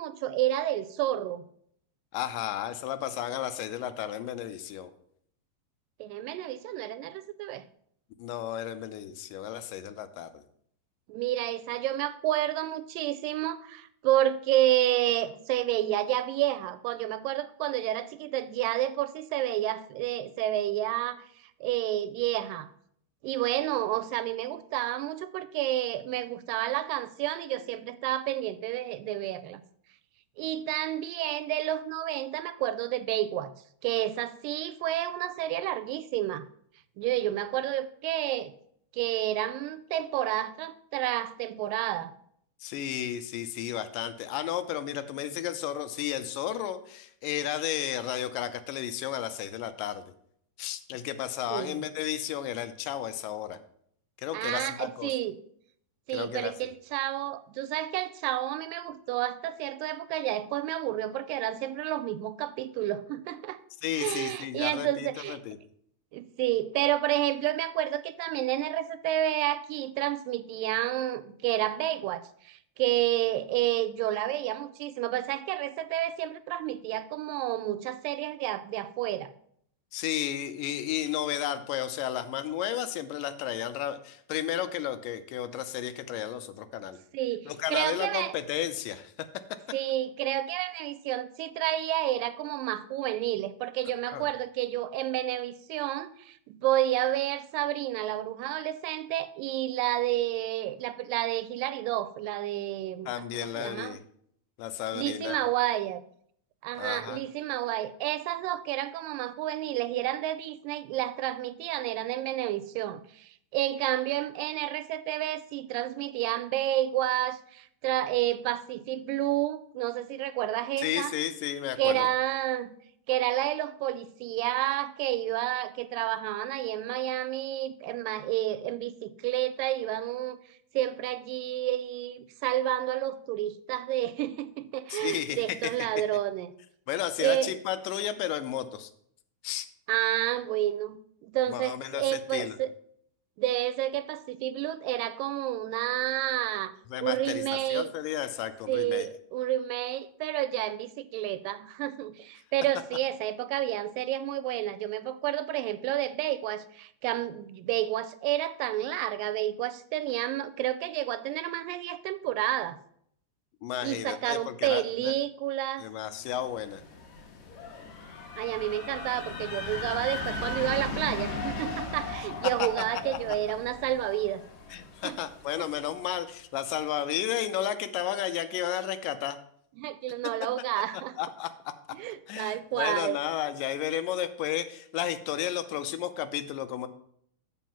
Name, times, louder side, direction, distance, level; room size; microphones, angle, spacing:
voice 1, 0.0-1.4 6.0-7.6 11.1-21.2 21.6-22.7 23.2-29.6 30.4-33.5 33.8-36.5 37.0-38.5 38.9-42.1 51.5-51.8 54.3-55.4 56.1-63.6 63.9-65.4 66.1-79.3 87.1-88.3 89.7-104.0 104.9-106.0 106.6-121.1 121.8-122.7 123.1-130.4 130.7-136.5 137.2-137.5 139.9-142.7 143.4-146.7 147.0-147.9 148.7-162.8 163.8-165.9 168.4-174.4 175.0-175.2 175.6-175.7 179.8-181.2 181.9-183.2, right 14 dB, 90° right, 2.2 m, -30 dB
voice 2, 2.1-4.9 8.2-10.4 42.6-50.1 50.6-53.6 54.2-55.1 56.1-56.5 63.8-65.6 79.9-87.0 87.5-89.3 94.1-94.3 103.1-104.0 104.6-105.5 106.8-107.2 120.8-122.1 134.9-135.7 136.9-138.9 139.4-139.7 141.5-142.6 146.9-149.1 163.6-165.1 165.8-166.8 172.6-172.8 174.7-179.4 181.2-181.7 182.3-186.9, left 11 dB, 85° left, 2.2 m, -33 dB
sound 1, 166.3-176.1, left 3 dB, 65° left, 2.3 m, -38 dB
7.3 x 5.4 x 5.6 m
omnidirectional pair, 3.8 m